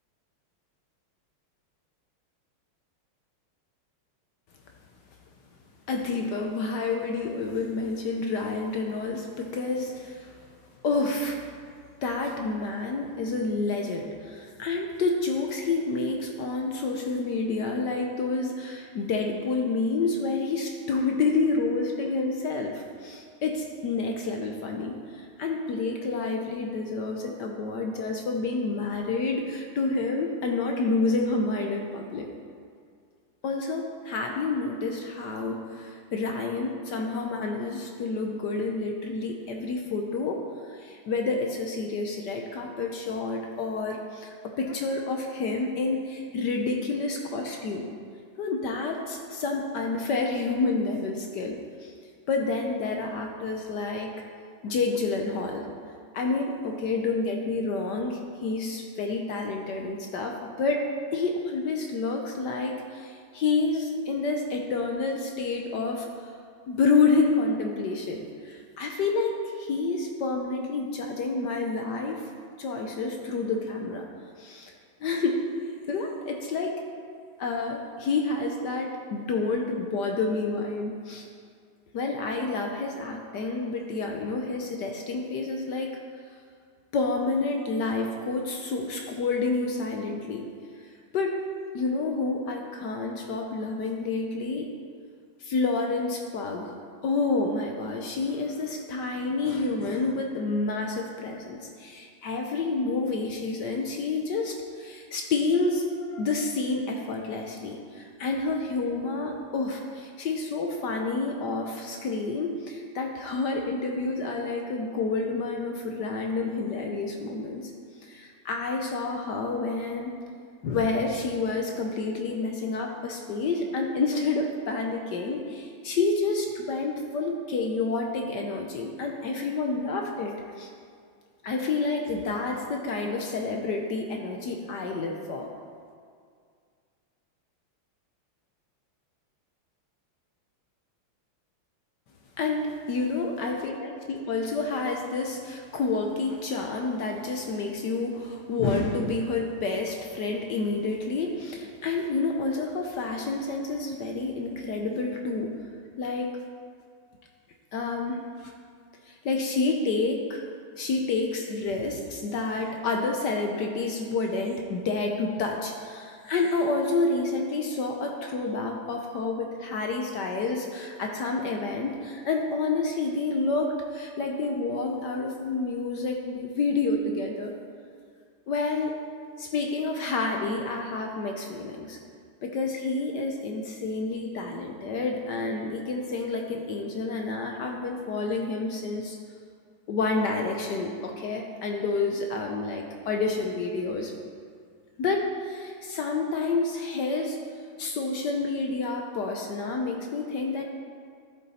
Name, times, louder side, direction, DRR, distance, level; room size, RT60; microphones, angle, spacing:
voice 1, 5.9-10.4 10.8-11.4 12.0-32.3 33.4-40.4 40.7-47.9 48.4-51.9 52.3-54.1 54.6-55.7 56.1-60.8 61.1-66.1 66.7-72.3 72.6-74.0 74.4-74.7 75.0-75.4 75.9-76.8 77.4-81.3 81.9-86.0 86.9-90.5 91.1-91.4 91.7-94.7 95.4-96.7 97.0-117.7 118.0-120.1 120.6-130.7 131.4-135.5 142.4-155.6 156.0-156.3 157.7-158.5 159.1-160.4 160.8-177.5 178.5-179.0 179.4-182.0 182.4-189.2 189.9-194.1 195.0-197.4 197.8-200.6, left 3 dB, 65° left, 2 dB, 1.1 m, -29 dB
11.5 x 7.1 x 4.2 m, 2.1 s
omnidirectional pair, 2.4 m